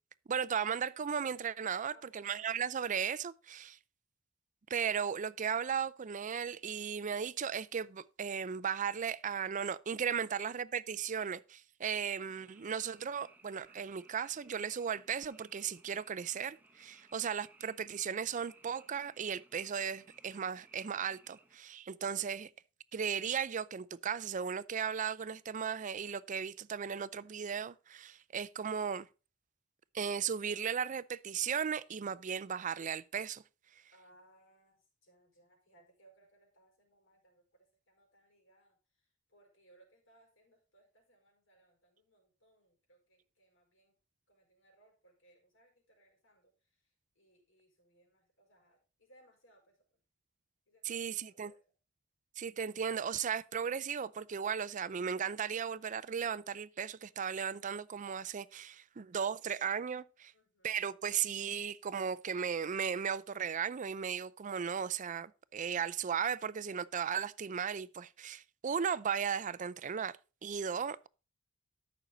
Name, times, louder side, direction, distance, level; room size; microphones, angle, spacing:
voice 1, 0.3-3.8 4.7-22.5 22.9-29.1 29.9-33.4 50.8-51.5 52.4-60.3 60.6-70.2 70.4-71.1, right 7 dB, 35° right, 0.4 m, -36 dB
voice 2, 1.9-2.3 33.9-44.0 44.3-49.9 50.7-51.6 60.3-60.8, right 1 dB, 65° left, 4.8 m, -67 dB
Frog, 12.2-21.6, right 2 dB, 10° right, 0.9 m, -63 dB
13.0 x 6.3 x 3.9 m
head